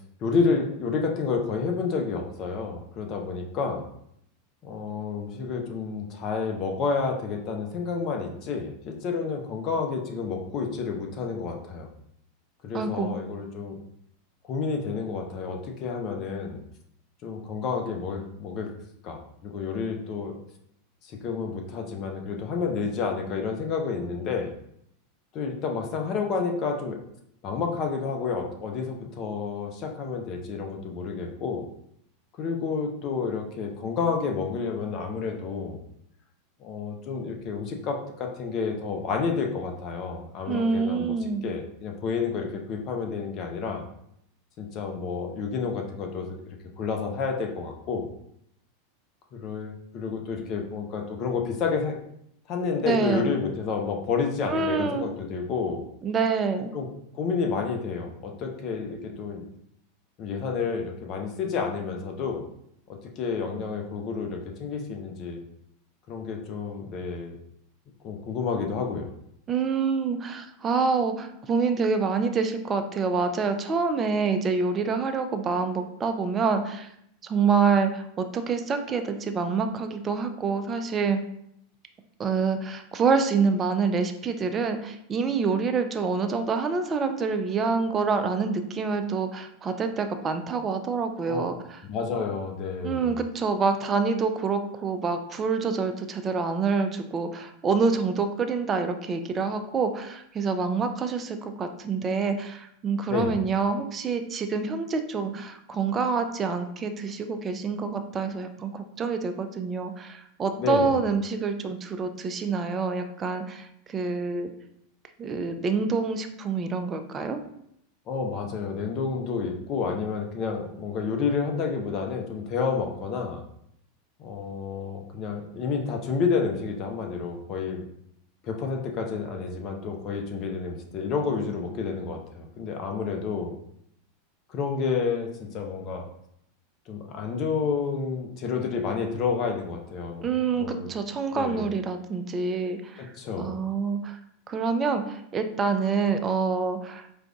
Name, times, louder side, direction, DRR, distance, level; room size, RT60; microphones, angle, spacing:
voice 1, 0.2-3.9 4.6-11.9 12.6-13.8 14.4-16.6 17.2-18.7 19.0-20.4 21.0-24.5 25.3-27.0 27.4-31.6 32.4-35.8 36.6-41.1 41.4-43.8 44.6-48.1 49.3-52.0 52.5-55.8 56.7-56.9 57.1-59.5 60.2-62.5 62.9-65.4 66.1-67.3 68.0-69.1 91.3-91.4 91.8-93.2 103.1-103.3 110.6-110.9 118.1-123.4 124.2-127.8 128.4-133.5 134.5-136.0 136.9-140.2 140.6-140.9 141.3-141.7 143.0-143.5, left 5 dB, 45° left, 2 dB, 0.6 m, -30 dB
voice 2, 12.7-13.1 40.5-41.5 52.8-53.3 54.4-55.1 56.0-56.7 69.5-76.9 77.2-81.2 82.2-91.5 92.8-114.5 115.2-117.4 140.2-143.1 143.4-144.2 144.5-147.1, right 5 dB, 30° right, 7 dB, 0.4 m, -27 dB
4.7 x 2.5 x 2.3 m, 0.73 s
hypercardioid pair, 95°, 0 cm